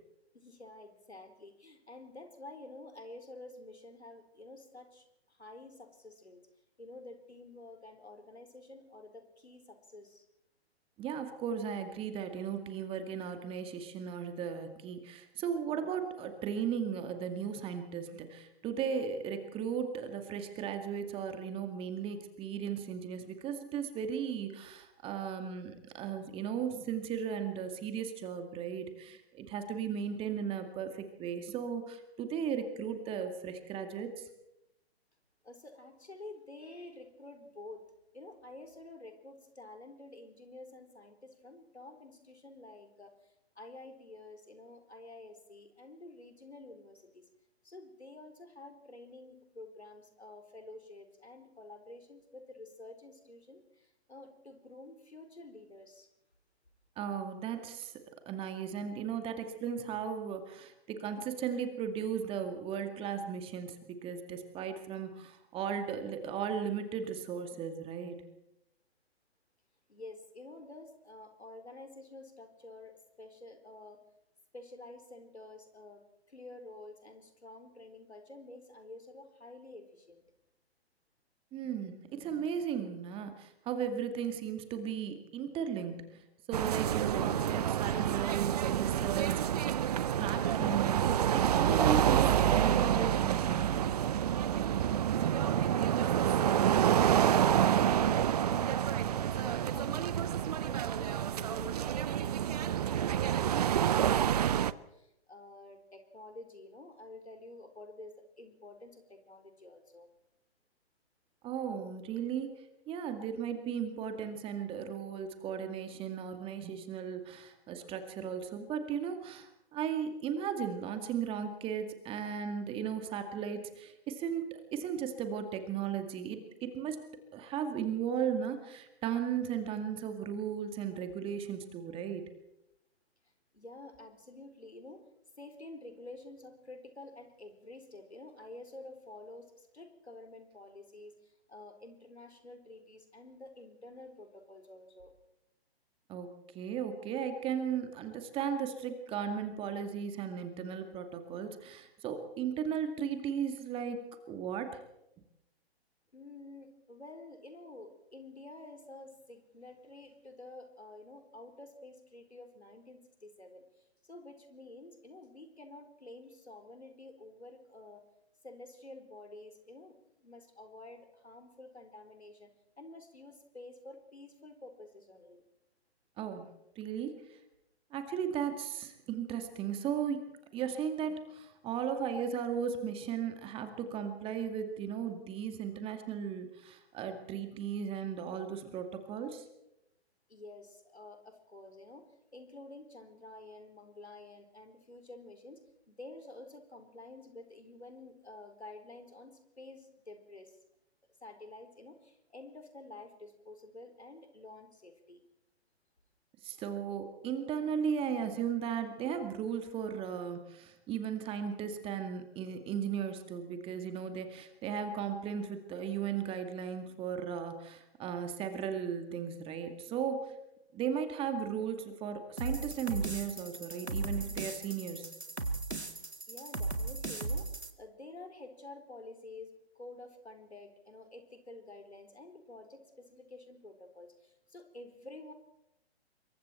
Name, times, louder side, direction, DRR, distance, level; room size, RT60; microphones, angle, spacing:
voice 1, 0.3-6.4 6.8-10.2 35.4-37.9 38.1-47.3 47.6-56.1 69.9-74.0 74.5-80.2 95.5-96.5 96.8-110.1 133.5-135.0 135.4-145.1 156.1-168.0 168.4-175.4 190.3-192.1 192.3-200.6 201.2-205.2 226.3-227.5 227.8-235.3, left 2 dB, 85° left, 7 dB, 4.3 m, -50 dB
voice 2, 11.0-34.3 57.0-68.2 81.5-89.7 90.2-93.8 111.4-132.3 146.1-146.3 146.5-154.0 154.3-154.8 176.2-176.5 176.8-177.4 177.9-180.3 180.5-189.4 206.4-220.3 220.7-225.1, right 7 dB, 15° right, 7 dB, 2.1 m, -36 dB
sound 1, 86.5-104.7, right 10 dB, 40° right, 0.7 m, -28 dB
sound 2, 222.4-227.7, right 2 dB, 90° right, 2.4 m, -36 dB
26.5 x 23.0 x 4.5 m, 0.85 s
figure-of-eight pair, 130°, 32 cm